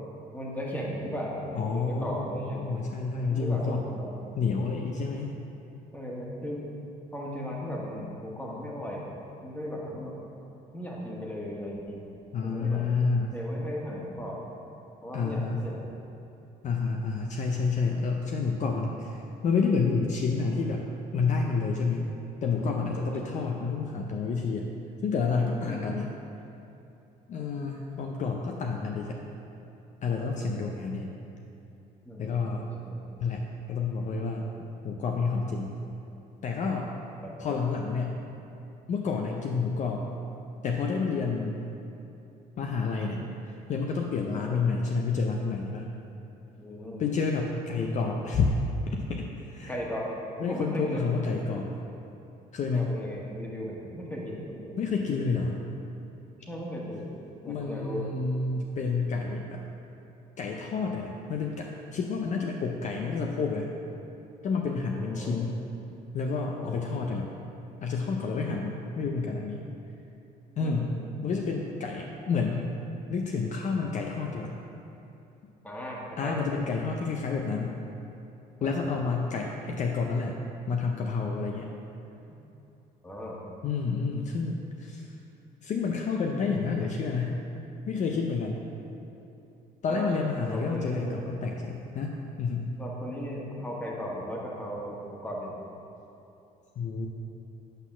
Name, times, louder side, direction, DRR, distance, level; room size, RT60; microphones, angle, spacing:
voice 1, 0.3-2.6 3.3-4.1 5.9-6.6 7.1-9.1 9.4-10.1 10.7-12.0 12.4-12.8 13.3-14.4 15.0-15.8 23.0-23.4 25.6-25.9 32.0-33.0 37.2-37.3 44.3-44.4 46.6-47.0 49.7-50.1 50.4-51.0 51.3-51.4 52.7-54.8 56.5-57.1 57.4-58.1 65.0-65.4 66.6-66.8 70.6-70.8 75.6-76.5 78.6-78.7 82.3-82.4 83.0-83.4 89.9-90.1 90.5-91.2 92.8-95.6, equal, 10° left, -3 dB, 1.4 m, -37 dB
voice 2, 1.5-3.8 4.4-5.3 12.3-13.4 15.1-15.6 16.6-20.9 21.1-22.0 22.4-24.7 25.0-26.1 27.3-29.2 30.0-31.1 32.2-32.7 33.2-34.4 34.8-35.7 36.4-36.9 37.4-38.2 38.9-40.1 40.6-41.6 42.6-45.9 47.0-48.6 49.1-49.7 50.4-51.7 52.5-52.9 54.8-55.6 57.5-59.6 60.4-63.7 64.4-65.6 66.1-67.3 67.8-69.6 70.6-70.9 71.2-72.7 73.1-74.5 76.2-77.7 78.6-80.4 80.7-81.7 83.6-85.1 85.6-87.4 87.9-88.6 89.8-92.7 96.8-97.1, left 4 dB, 45° left, 1 dB, 0.6 m, -29 dB
8.0 x 4.1 x 6.0 m, 2.8 s
cardioid pair, 110°, 17 cm